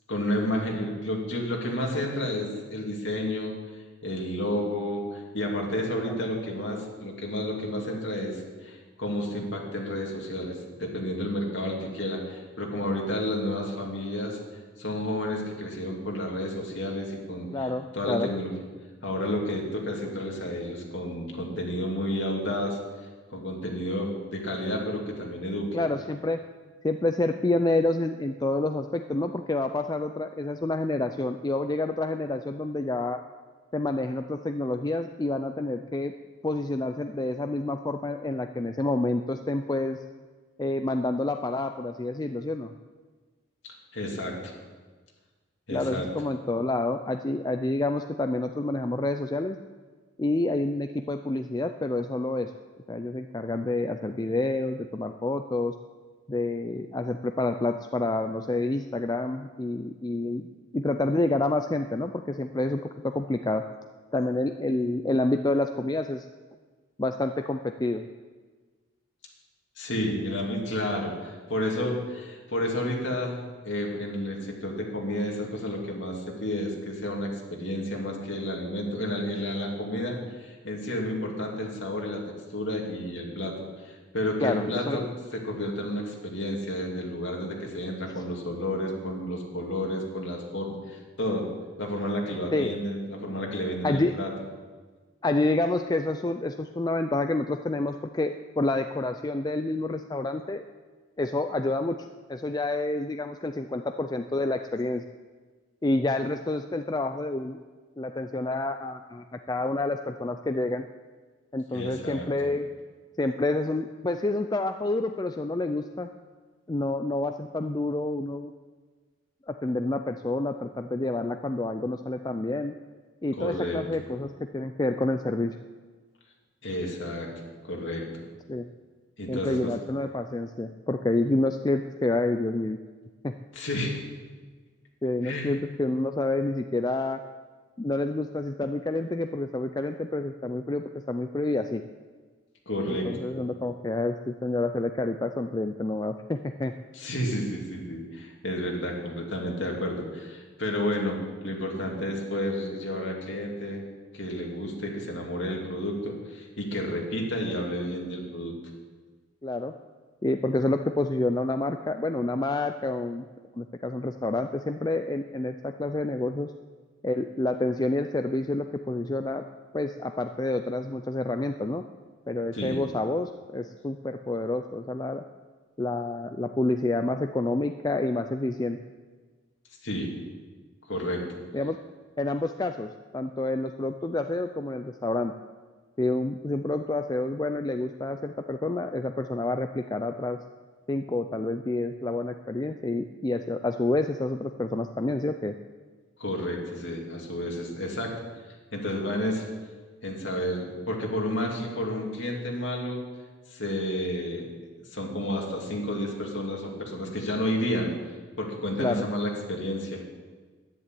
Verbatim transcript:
con una imagen. Lo, yo- lo que más entra es el diseño, el logo, y aparte de eso, ahorita lo que más, lo que más, lo que más entra es cómo usted impacta en redes sociales, dependiendo del mercado al que quiera. Pero como ahorita las nuevas familias son jóvenes que crecieron con las redes sociales y con Claro, toda la claro. tecnología, ahora lo que toca es entrarles a ellos con contenido muy audaz, con contenido de calidad, pero que también eduque. Claro, siempre, siempre ser pioneros en, en todos los aspectos, ¿no? Porque va a pasar otra, esa es una generación, y va a llegar otra generación donde ya se manejen otras tecnologías y van a tener que posicionarse de esa misma forma en la que en ese momento estén, pues, eh, mandando la parada, por así decirlo, ¿sí o no? Exacto, Claro, eso es exacto. como en todo lado. Allí, allí digamos que también nosotros manejamos redes sociales y hay un equipo de publicidad, pero es solo eso. O sea, ellos se encargan de hacer videos, de tomar fotos, de hacer preparar platos para, no sé, Instagram y, y, y tratar de llegar a más gente, ¿no? Porque siempre es un poquito complicado. También el, el, el ámbito de las comidas es bastante competido. Sí, el ámbito, claro. Por eso, por eso ahorita eh, en el sector de comida y esas cosas lo que más se pide es que sea una experiencia más que el alimento. En la, en la, la comida en sí es muy importante el sabor y la textura y el plato, pero que el Claro, eso, plato se convierta en una experiencia desde el lugar desde que se entra, con los olores, con los colores, con las formas, todo, la forma en la que lo sí, atienden, la forma en la que le venden el allí, plato. allí digamos que eso es un, eso es una ventaja que nosotros tenemos porque por la decoración del mismo restaurante, eso ayuda mucho. Eso ya es, digamos que el cincuenta por ciento de la experiencia. Y ya el resto es el trabajo de uno, la atención a, a- a cada una de las personas que llegan. Entonces Exacto. siempre, siempre ese es un, pues sí es un trabajo duro, pero si a uno le gusta, no, no va a ser tan duro uno atender a una persona, tratar de llevarla cuando algo no sale tan bien y toda esa clase de Correcto. cosas que tienen que ver con el servicio. Exacto. Correcto. Sí, Y todas siempre esas cosas. llenarse uno de paciencia, porque hay unos clientes que, ay, Dios mío, Sí. sí, hay unos clientes que uno no sabe ni siquiera, no les gusta si está muy caliente que porque está muy caliente, pero si está muy frío porque está muy frío y así. Correcto. Entonces uno como que, ay, sí, señora, hacerle carita sonriente nomás. Sí, sí, sí, sí, sí. Es verdad, completamente de acuerdo. Pero bueno, lo importante es poder llevar al cliente que le guste, que se enamore del producto y que repita y hable bien del producto. Claro. Y porque eso es lo que posiciona una marca, bueno, una marca, un- en este caso un restaurante, siempre en, en esta clase de negocios, el, la atención y el servicio es lo que posiciona, pues aparte de otras muchas herramientas, ¿no? Pero ese Sí, voz a voz es súper poderoso, esa es la, la, la publicidad más económica y más eficiente. sí, correcto. Digamos, en ambos casos, tanto en los productos de aseo como en el restaurante. Si un, si un producto de aseo es bueno y le gusta a cierta persona, esa persona va a replicar a otras cinco o tal vez diez la buena experiencia y, y hacia- a su vez esas otras personas también, ¿sí o qué? Correcto, sí, a su vez es exacto. Entonces va en eso, en saber, porque por un mal, cli- por un cliente malo, se, son como hasta cinco o diez personas, son personas que ya no irían porque cuentan esa Claro, mala experiencia.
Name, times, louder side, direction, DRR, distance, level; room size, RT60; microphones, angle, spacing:
voice 1, 0.1-3.5 4.0-14.4 14.8-17.7 17.9-18.5 19.0-22.8 23.3-25.8 43.9-44.5 45.7-46.1 69.8-82.2 82.5-85.0 85.3-91.5 91.8-94.3 111.7-112.3 123.4-123.8 126.6-127.3 127.6-128.0 129.2-129.7 133.5-134.0 135.2-135.5 142.7-143.1 146.9-153.8 154.1-158.5 172.5-172.8 179.8-180.1 180.9-181.4 196.2-198.1 198.7-199.5 200.0-203.0 203.5-204.5 204.9-207.9 208.4-210.0, left 1 dB, 65° left, -1 dB, 2.9 m, -31 dB
voice 2, 17.5-18.3 25.7-26.4 26.8-33.2 33.7-36.1 36.4-40.0 40.6-42.7 45.7-49.6 50.2-52.5 52.9-55.7 56.3-60.5 60.7-63.6 64.1-66.2 67.0-68.1 84.4-85.1 92.5-92.7 93.8-94.2 95.2-100.6 101.2-102.0 102.3-105.0 105.8-107.6 108.0-110.9 111.5-112.7 113.2-116.1 116.7-118.5 119.5-122.7 123.2-125.6 128.5-128.7 129.3-132.8 133.2-133.3 135.0-137.2 137.8-141.8 142.8-146.7 159.4-159.7 160.2-163.3 163.6-166.5 167.0-169.4 169.7-171.8 172.3-175.2 175.8-178.8 181.5-181.8 182.2-185.3 186.0-190.4 190.9-195.5 208.8-209.0, left 2 dB, 20° left, 7 dB, 0.4 m, -28 dB
11.0 x 10.5 x 8.3 m, 1.4 s
head